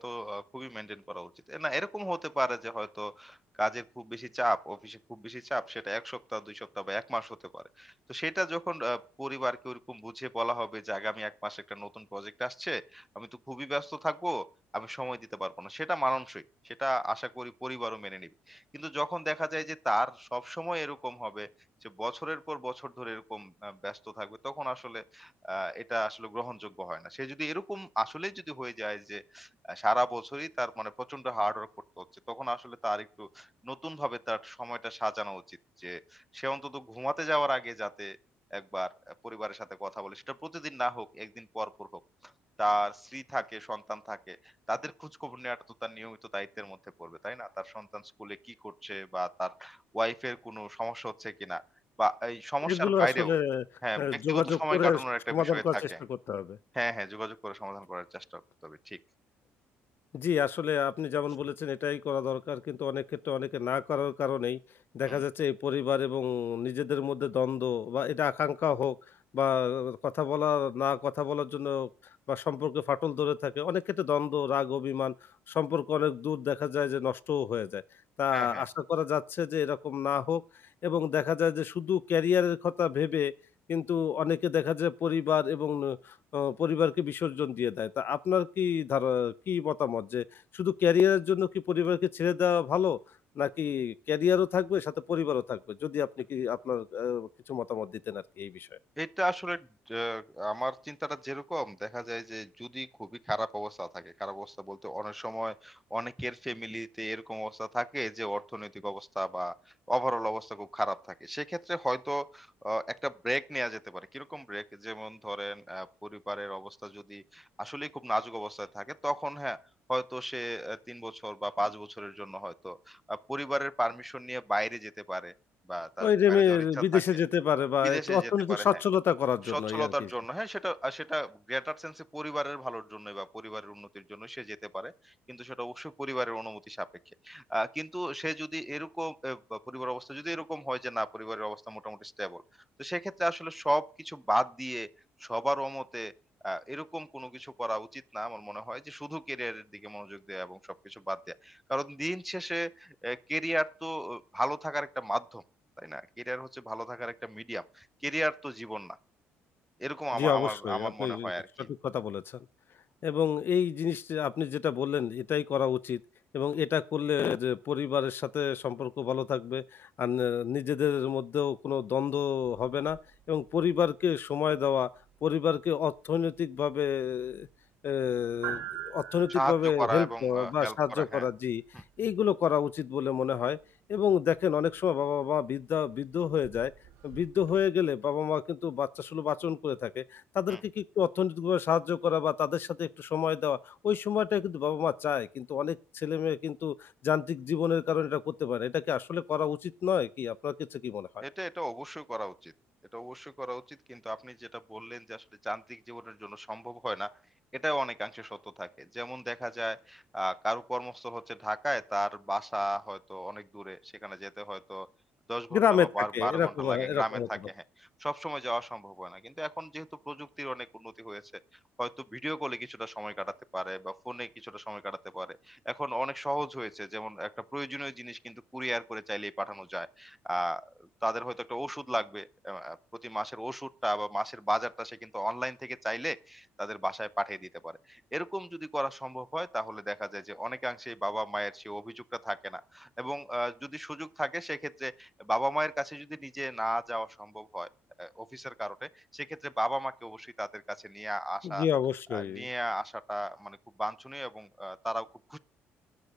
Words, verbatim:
তো আ খুবই মেইনটেইন করা উচিত। এ না এরকম হতে পারে যে হয়তো কাজের খুব বেশি চাপ, অফিসে খুব বেশি চাপ সেটা এক সপ্তাহ, দুই সপ্তাহ বা এক মাস হতে পারে। তো সেটা যখন আ পরিবারকে ওরকম বুঝিয়ে বলা হবে যে আগামী এক মাসে একটা নতুন প্রজেক্ট আসছে। আমি তো খুবই ব্যস্ত থাকবো। আমি সময় দিতে পারব না। সেটা মানানসই। সেটা আশা করি পরিবারও মেনে নিবে। কিন্তু যখন দেখা যায় যে তার সবসময় এরকম হবে যে বছরের পর বছর ধরে এরকম আ ব্যস্ত থাকবে তখন আসলে আ এটা আসলে গ্রহণযোগ্য হয় না। সে যদি এরকম আসলেই যদি হয়ে যায় যে আ সারা বছরই তার মানে প্রচন্ড হার্ড ওয়ার্ক করতে হচ্ছে, তখন আসলে তার একটু নতুনভাবে তার সময়টা সাজানো উচিত। যে সে অন্তত ঘুমাতে যাওয়ার আগে যাতে একবার আ পরিবারের সাথে কথা বলে। সেটা প্রতিদিন না হোক, এক দিন পর, পর হোক। তার স্ত্রী থাকে, সন্তান থাকে। তাদের খোঁজখবর নেওয়াটা তো তার নিয়মিত দায়িত্বের মধ্যে পড়বে, তাই না? তার সন্তান স্কুলে কি করছে বা তার ওয়াইফের কোনো সমস্যা হচ্ছে কিনা বা এই সমস্যার এগুলো বাইরেও আসলে হ্যাঁ, অ্যা ব্যক্তিগত যোগাযোগ সময় করে কাটানোর একটা সমাধান বিষয় করার থাকে। চেষ্টা করতে হবে। হ্যাঁ, হ্যাঁ, যোগাযোগ করে সমাধান করার চেষ্টা করতে হবে। ঠিক। জি, আসলে আপনি যেমন বলেছেন এটাই করা দরকার। কিন্তু অনেক ক্ষেত্রে অনেকে না করার কারণেই দেখা হুম, যাচ্ছে এই পরিবার এবং নিজেদের মধ্যে দ্বন্দ্ব বা এটা আকাঙ্খা হোক বা কথা বলা না কথা বলার জন্য বা সম্পর্কে ফাটল ধরে থাকে। অনেক ক্ষেত্রে দ্বন্দ্ব, রাগ, অভিমান সম্পর্ক অনেক দূর দেখা যায় যে নষ্টও হয়ে যায়। তা হ্যাঁ, হ্যাঁ। আশা করা যাচ্ছে যে এরকম না হোক এবং দেখা যায় যে শুধু ক্যারিয়ারের কথা ভেবে কিন্তু অনেকে দেখা যায় পরিবার এবং অ পরিবারকে বিসর্জন দিয়ে দেয়। তা আপনার কি ধারা কি মতামত যে শুধু ক্যারিয়ারের জন্য কি পরিবারকে ছেড়ে দেওয়া ভালো? নাকি ক্যারিয়ারও থাকবে সাথে পরিবারও থাকবে? যদি আপনি কি আপনার আ কিছু মতামত দিতেন আরকি এই বিষয়ে। এটা আসলে আ আমার চিন্তাটা যেরকম দেখা যায় যে যদি খুবই খারাপ অবস্থা থাকে, খারাপ অবস্থা বলতে অনেক সময় অনেকের ফ্যামিলিতে এরকম অবস্থা থাকে যে অর্থনৈতিক অবস্থা বা ওভারঅল অবস্থা খুব খারাপ থাকে। সেক্ষেত্রে হয়তো আ একটা ব্রেক নেয়া যেতে পারে। কিরকম ব্রেক? যেমন ধরেন আ পরিবারের অবস্থা যদি আসলেই খুব নাজুক অবস্থায় থাকে তখন হ্যাঁ, হয়তো সে আ তিন বছর বা পাঁচ বছরের জন্য হয়তো আ পরিবারের পারমিশন নিয়ে বাইরে যেতে পারে বা তার ওই যে বাইরে মে যাওয়ার ইচ্ছা বিদেশে থাকে। যেতে পারে বা একটু বিদেশে যেতে অর্থনৈতিক পারে হ্যাঁ। সচ্ছলতা করার জন্যই আরকি। সচ্ছলতার জন্য হ্যাঁ, সেটা আ সেটা গ্রেটার সেন্স এ পরিবারের ভালোর জন্যই বা পরিবারের উন্নতির জন্য সে যেতে পারে। কিন্তু সেটা অবশ্যই পরিবারের অনুমতি সাপেক্ষে। আ কিন্তু সে যদি এরকম এ বা পরিবারের অবস্থা যদি এরকম হয় যে না পরিবারের অবস্থা মোটামুটি স্টেবল। তো সেক্ষেত্রে আসলে সবকিছু বাদ দিয়ে সবার অমতে আ এরকম কোনো কিছু করা উচিত না। আমার মনে হয় যে শুধু ক্যারিয়ারের দিকে মনোযোগ দেয়া এবং সবকিছু বাদ দেয়া। কারণ দিন শেষে এ ক্যারিয়ার তো ও ভালো থাকার একটা মাধ্যম। তাই না? ক্যারিয়ার হচ্ছে ভালো থাকার একটা মিডিয়াম। ক্যারিয়ার তো জীবন না। এরকম জি, আমা আমার অবশ্যই আমার আপনি মনে হয় আরকি। সঠিক কথা বলেছেন। এবং এই জিনিসটি আপনি যেটা বললেন এটাই করা উচিত এবং এটা করলে যে পরিবারের সাথে সম্পর্ক ভালো থাকবে। আর নে নিজেদের মধ্যেও কোনো দ্বন্দ্ব হবে না এবং পরিবারকে সময় দেওয়া, পরিবারকে অর্থনৈতিকভাবে এ সাহায্য অর্থনৈতিকভাবে করা হেল্প এবং করা আ বা হেল্প সাহায্য করা হ্যাঁ। করা জি, হুম, এইগুলো করা উচিত বলে মনে হয় এবং দেখেন অনেক সময় বাবা-মা বৃদ্ধা বৃদ্ধ হয়ে যায়। বৃদ্ধ হয়ে গেলে বাবা-মা কিন্তু বাচ্চাসুলভ আচরণ করে থাকে। হুম, তাদেরকে কি একটু অর্থনৈতিকভাবে সাহায্য করা বা তাদের সাথে একটু সময় দেওয়া, ওই সময়টা কিন্তু বাবা-মা চায়। কিন্তু অনেক ছেলেমেয়ে কিন্তু যান্ত্রিক জীবনের কারণে এটা করতে পারে না। এটা কি আসলে করা উচিত নয় কি? আপনার কাছে কি মনে হয়? এটা, এটা অবশ্যই করা উচিত। এটা অবশ্যই করা উচিত। কিন্তু আপনি যেটা বললেন যে আসলে যান্ত্রিক জীবনের জন্য সম্ভব হয় না, এটাও অনেকাংশে সত্য থাকে। যেমন দেখা যায় আ কারো কর্মস্থল হচ্ছে ঢাকায়, তার বাসা হয়তো অনেক দূরে। সেখানে যেতে হয়তো দশ ঘন্টা গ্রামে বা বার থাকে বারো ঘন্টা এরকম লাগে। এরকম গ্রামে হতে থাকে পারে। হ্যাঁ। সবসময় যাওয়া সম্ভব হয় না। কিন্তু এখন যেহেতু প্রযুক্তির অনেক উন্নতি হয়েছে, হয়তো ভিডিও কলে কিছুটা সময় কাটাতে পারে বা ফোনে কিছুটা সময় কাটাতে পারে। এখন অনেক সহজ হয়েছে। যেমন একটা প্রয়োজনীয় জিনিস কিন্তু কুরিয়ার করে চাইলেই পাঠানো যায়। আ তাদের হয়তো একটা ওষুধ লাগবে। আ প্রতি মাসের ওষুধটা বা মাসের বাজারটা সে কিন্তু অনলাইন থেকে চাইলে তাদের বাসায় পাঠিয়ে দিতে পারে। এরকম যদি করা সম্ভব হয় তাহলে দেখা যায় যে অনেকাংশেই বাবা-মায়ের সেই অভিযোগটা থাকে না। এবং আ যদি সুযোগ থাকে সেক্ষেত্রে বাবা-মায়ের কাছে যদি নিজে না যাওয়া সম্ভব হয় অ্যা অফিসের কারণে, সেক্ষেত্রে বাবা-মাকে অবশ্যই তাদের কাছে নিয়ে আসা জি, আ অবশ্যই। নিয়ে আসাটা মানে খুব বাঞ্ছনীয় এবং আ তারাও খুব খু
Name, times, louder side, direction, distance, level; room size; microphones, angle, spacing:
voice 1, 0.0-21.5 21.8-31.7 32.0-38.2 38.5-41.9 42.2-42.3 42.6-44.4 44.7-51.6 52.0-53.3 53.8-56.0 56.7-59.0 65.1-65.2 78.3-78.6 99.0-109.6 109.9-119.6 119.9-125.3 125.7-126.6 126.9-127.0 127.8-128.7 129.5-134.9 135.3-136.9 137.2-142.4 142.8-144.9 145.2-146.1 146.4-155.4 155.8-159.0 159.8-161.7 179.3-181.2 181.7-181.8 190.5-190.6 201.2-202.5 202.9-207.2 207.5-214.9 215.3-221.2 221.8-247.7 248.0-251.7 252.1-255.4, equal, 5° right, 0.5 m, -35 dB
voice 2, 52.7-53.6 54.0-55.0 55.3-55.9 56.3-56.6 60.1-64.6 64.9-69.0 69.3-71.9 72.3-75.1 75.5-77.8 78.2-80.4 80.8-83.3 83.7-93.0 93.4-98.7 126.0-130.1 160.1-161.3 161.8-162.4 163.0-166.0 166.3-173.0 173.3-174.9 175.2-177.5 177.8-181.6 182.0-183.6 183.9-186.7 187.0-201.1 215.5-217.3 251.4-252.5, left 8 dB, 50° left, 0.5 m, -29 dB
sound 1, 172.4-187.6, right 11 dB, 90° right, 2.0 m, -47 dB
11.5 x 6.6 x 6.4 m
cardioid pair, 110°, 5 cm